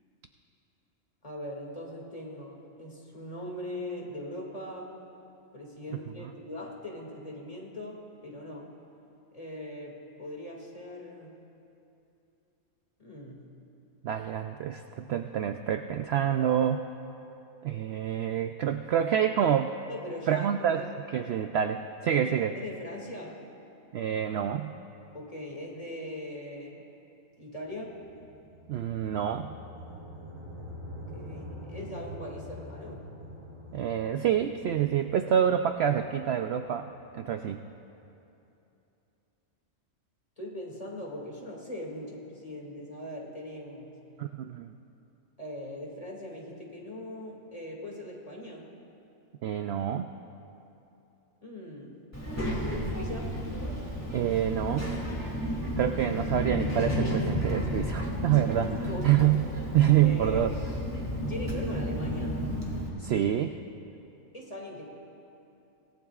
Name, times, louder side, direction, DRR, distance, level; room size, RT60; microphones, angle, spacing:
voice 1, 1.2-4.9 5.5-8.7 9.3-11.4 13.0-13.5 19.9-20.8 22.1-23.4 25.1-26.8 27.4-28.0 31.1-33.1 40.4-44.0 45.4-48.7 51.4-52.0 52.5-53.3 58.3-59.3 60.0-60.4 61.3-62.4 64.3-64.8, left 1 dB, 25° left, -2 dB, 2.4 m, -40 dB
voice 2, 14.0-16.8 17.6-19.7 20.3-22.5 23.9-24.7 28.7-29.5 33.7-37.6 44.2-44.7 49.4-50.1 54.1-54.9 55.8-58.7 59.0-59.5 59.7-60.5 63.0-63.6, right 10 dB, 65° right, 7 dB, 0.7 m, -27 dB
sound 1, 27.5-37.8, equal, 45° right, 4.3 m, -46 dB
Child speech kid speaking, 52.1-62.9, equal, 10° left, 2.6 m, -32 dB
25.0 x 18.0 x 2.4 m, 2.8 s
omnidirectional pair, 1.4 m